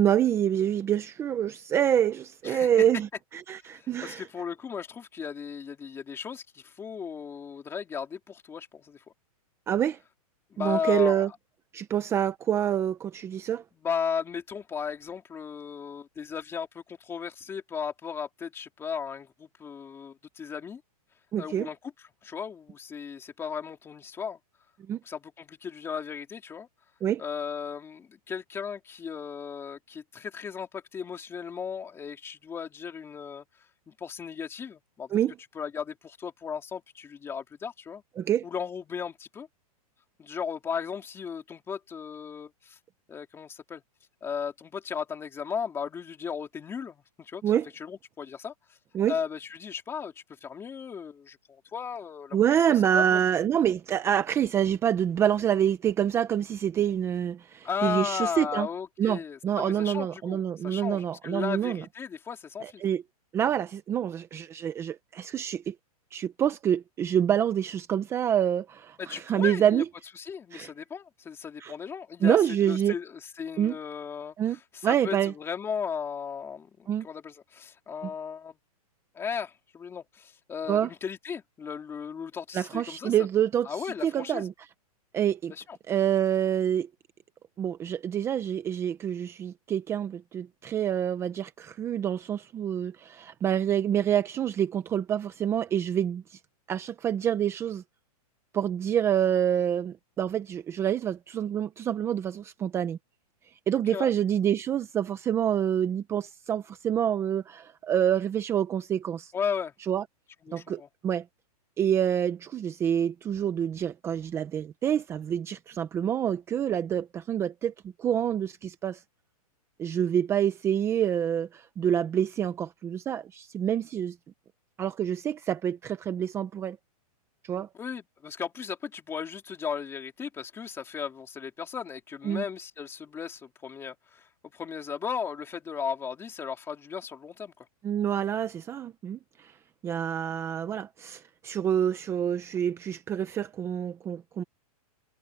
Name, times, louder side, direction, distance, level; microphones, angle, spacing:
voice 1, 0.0-3.1 3.3-4.3 9.7-10.0 10.6-11.3 11.7-13.6 21.3-21.7 24.9-25.0 27.0-27.2 35.1-35.3 38.2-38.4 47.4-47.7 48.9-49.1 52.3-58.7 59.0-61.8 62.6-63.0 63.3-65.7 66.1-69.8 70.5-70.7 71.6-71.7 72.2-72.9 73.6-73.8 74.4-74.6 74.8-75.3 76.9-77.1 80.7-80.9 82.5-84.5 85.1-85.5 85.9-86.9 87.6-96.4 96.7-97.8 98.5-103.0 103.7-109.3 109.9-110.0 110.5-111.2 111.8-117.7 118.0-119.0 119.8-124.1 124.8-126.8 127.5-127.7 132.2-132.4 137.8-139.5 139.8-144.4, right 9 dB, 15° right, 0.8 m, -27 dB
voice 2, 3.7-9.0 10.5-11.3 13.7-20.8 21.4-21.9 22.2-24.4 25.0-26.7 27.2-33.4 33.9-35.1 35.5-38.0 38.4-39.5 40.2-42.8 43.1-43.8 44.2-48.5 49.1-52.4 52.7-53.2 57.6-62.8 69.0-69.8 70.2-78.6 79.1-83.1 83.6-84.5 85.5-85.8 103.9-104.1 109.3-109.7 110.4-110.9 127.8-137.5, left 6 dB, 10° left, 3.6 m, -36 dB
hypercardioid pair, 165°, 20 cm